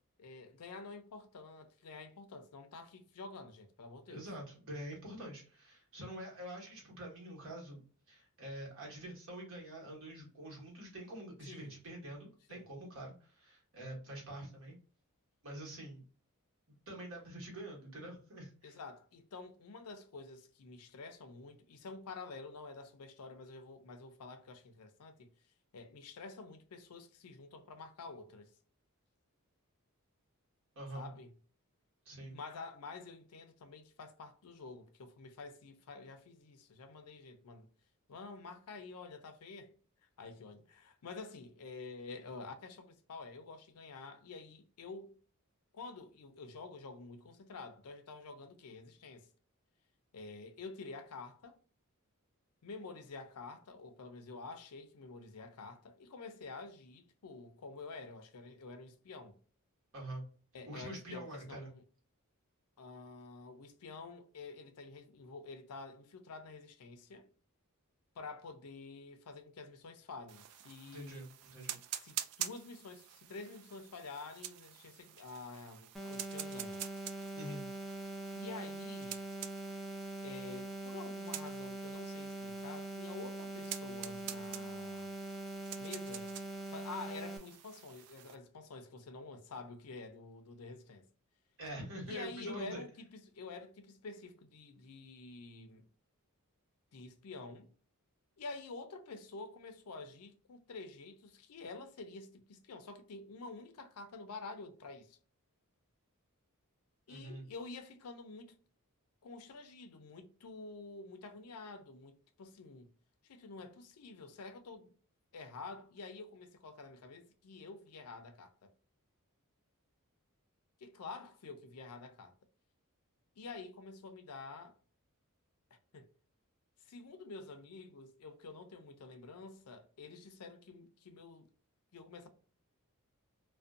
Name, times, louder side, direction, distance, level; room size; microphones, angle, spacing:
voice 1, 0.2-4.3 11.5-11.8 12.5-12.7 18.6-25.3 25.7-28.5 30.9-31.3 32.3-37.7 38.1-39.7 40.2-45.2 45.7-49.3 50.1-51.6 52.6-59.4 60.5-61.8 62.8-67.3 68.2-71.3 72.0-76.8 78.3-79.3 80.2-85.1 85.8-86.3 86.7-91.1 92.1-95.9 96.9-97.7 98.4-105.2 107.1-108.5 109.2-112.9 113.2-114.9 115.3-118.7 120.8-122.3 123.4-124.7 125.9-126.1 126.8-131.5 131.9-132.3, left 3 dB, 80° left, 0.5 m, -49 dB
voice 2, 4.1-7.8 8.1-14.8 15.4-16.0 16.9-18.8 30.7-31.1 32.0-32.4 59.9-60.2 60.7-61.7 70.8-71.8 77.3-77.7 91.6-92.8 107.1-107.4, right 1 dB, 65° right, 1.2 m, -46 dB
sound 1, 70.3-88.4, right 11 dB, 80° right, 0.3 m, -48 dB
sound 2, 75.9-87.4, right 2 dB, ahead, 0.4 m, -43 dB
2.5 x 2.1 x 2.4 m
head